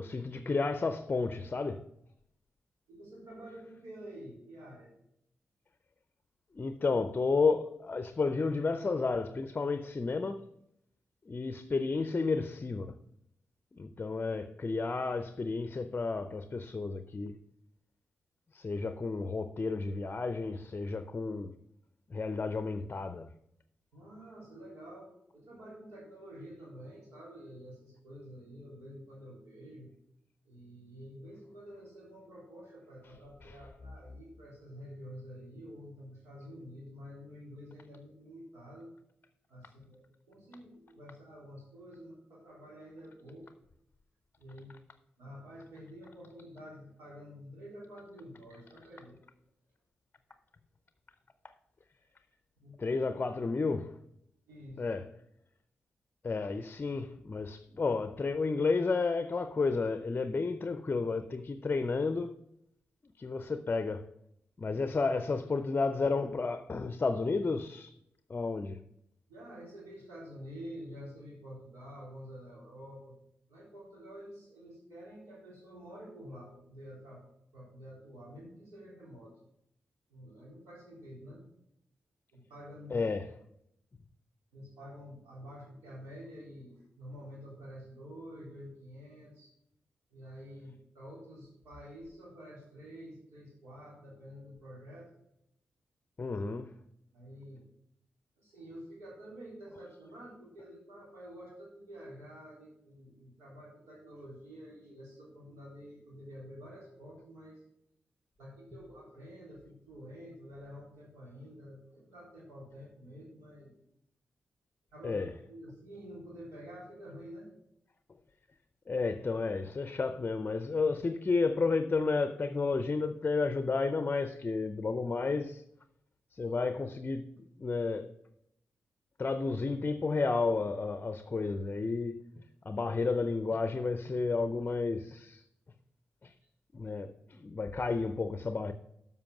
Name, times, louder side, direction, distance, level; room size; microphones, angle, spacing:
voice 1, 0.0-1.9 6.5-10.4 11.3-13.0 13.7-17.4 18.5-21.5 22.1-23.3 33.4-33.5 52.8-54.0 54.8-55.0 56.2-62.4 63.2-64.1 64.6-67.9 68.3-68.8 82.9-83.3 96.2-96.8 115.0-115.3 118.9-125.6 126.3-128.1 129.2-132.3 132.6-135.4 136.2-136.3 136.7-138.7, left 4 dB, 40° left, 0.5 m, -32 dB
voice 2, 2.9-4.9 23.9-29.9 30.5-38.9 39.5-43.5 44.4-44.7 45.2-49.1 52.6-52.7 54.5-54.9 69.3-73.2 73.5-77.2 77.5-79.4 80.1-81.4 82.3-83.1 84.5-89.5 90.1-95.1 97.1-97.6 98.4-107.6 108.4-113.7 114.9-117.5, equal, 85° right, 3.6 m, -49 dB
7.5 x 5.5 x 6.0 m
supercardioid pair, 40°, 5 cm